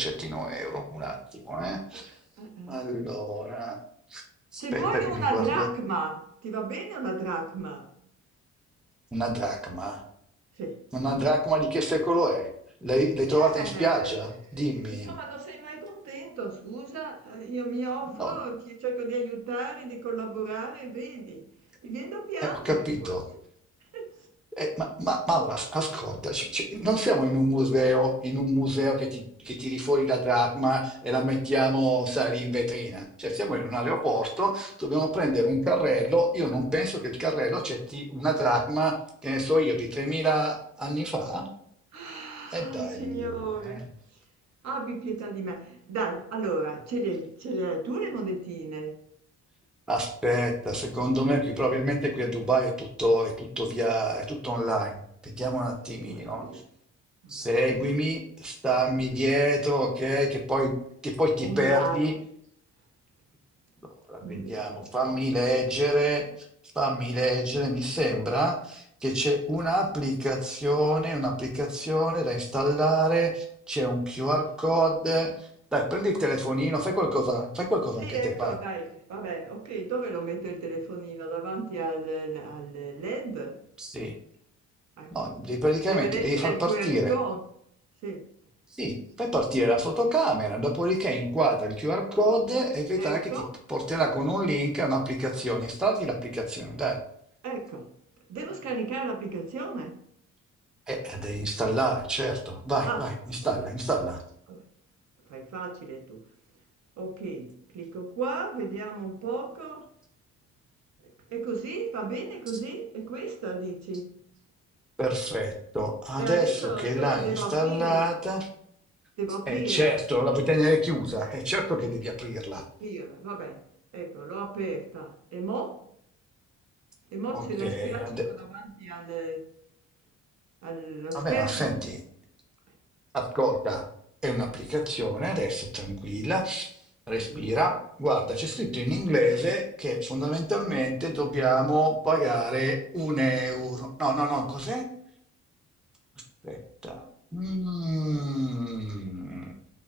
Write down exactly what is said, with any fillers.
Certino euro, un attimo, eh. Allora, se vuoi una dracma, ti va bene una dracma? Una dracma? Sì. Una dracma di che secolo è? L'hai trovata in spiaggia? Dimmi. No, ma non sei mai contento, scusa, io mi offro, no. Ti cerco di aiutare, di collaborare, vedi, mi viene da piangere. Eh, ho capito. Eh, ma, ma Maura, ascolta, non siamo in un museo, in un museo che ti, che tiri fuori la dracma e la mettiamo, sai, in vetrina. Cioè siamo in un aeroporto, dobbiamo prendere un carrello, io non penso che il carrello accetti una dracma, che ne so io, di tremila anni fa. E eh dai. Signore, abbi pietà di me. Dai, allora, ce le, ce le tu le monetine? Aspetta, secondo me qui probabilmente qui a Dubai è tutto, è tutto via, è tutto online. Vediamo un attimino. Seguimi, stammi dietro, ok? Che poi, che poi ti perdi. Allora, vediamo, fammi leggere, fammi leggere, mi sembra che c'è un'applicazione, un'applicazione da installare, c'è un Q R code. Dai, prendi il telefonino, fai qualcosa, fai qualcosa sì, anche te. Ecco, dai, vabbè, ok, dove lo metto il telefonino? Davanti al, al L E D? Sì. No, devi praticamente devi far partire. Sì. Sì, fai partire la fotocamera, dopodiché inquadra il Q R code e vedrai ecco. Che ti porterà con un link a un'applicazione. Installi l'applicazione, dai. Ecco. Devo scaricare l'applicazione? Eh, la devi installare, certo. Vai, ah. vai, installa, installa. Fai facile tu. Ok, clicco qua, vediamo un poco. E così? Va bene così? E questa dici? Perfetto. Adesso, Adesso che l'hai installata... Devo eh certo, la puoi tenere chiusa. È certo che devi aprirla. Io, vabbè, ecco, l'ho aperta. E mo'? E mo' okay. Se lo spiaccio davanti al, al, vabbè, ma senti, ascolta, è un'applicazione, adesso tranquilla, respira, guarda, c'è scritto in inglese che fondamentalmente dobbiamo pagare un euro. No, no, no, cos'è? Aspetta. Mm.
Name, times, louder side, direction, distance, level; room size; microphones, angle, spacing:
voice 1, 0.0-2.0 2.7-3.8 4.1-4.2 4.5-4.8 5.1-5.7 9.1-10.0 10.9-12.5 12.8-15.1 18.1-18.3 22.4-23.2 24.6-39.0 39.2-41.5 42.5-43.3 43.7-43.8 49.9-55.0 55.2-56.5 57.3-60.8 61.0-62.1 64.1-66.3 66.8-78.5 83.8-84.1 85.1-87.1 88.7-93.3 93.7-97.0 100.9-104.2 115.0-118.5 119.5-122.6 127.3-128.3 131.1-132.0 133.1-133.9 134.2-136.7 137.1-137.7 138.0-144.9 146.4-147.0 147.3-149.5, right 1 dB, 5° right, 0.4 m, -27 dB
voice 2, 2.4-2.9 4.6-7.9 10.6-10.8 13.3-14.1 14.5-21.5 21.8-23.1 23.9-24.3 41.9-43.8 44.6-49.0 56.0-56.6 57.2-57.5 58.8-58.9 61.4-62.0 64.2-65.1 78.0-83.6 85.0-85.1 85.9-87.4 88.0-88.2 93.0-93.5 97.4-97.9 98.3-100.0 102.8-103.0 103.4-103.6 104.5-104.6 105.3-106.2 107.0-109.9 111.3-114.0 116.2-118.1 119.2-119.9 121.8-121.9 122.8-123.6 123.9-125.8 127.1-128.0 128.3-129.5 130.6-131.7 137.3-137.5 139.2-139.4 140.2-140.4, right 4 dB, 65° right, 0.6 m, -33 dB
3.3 x 2.0 x 2.3 m
cardioid pair, 90°, 30 cm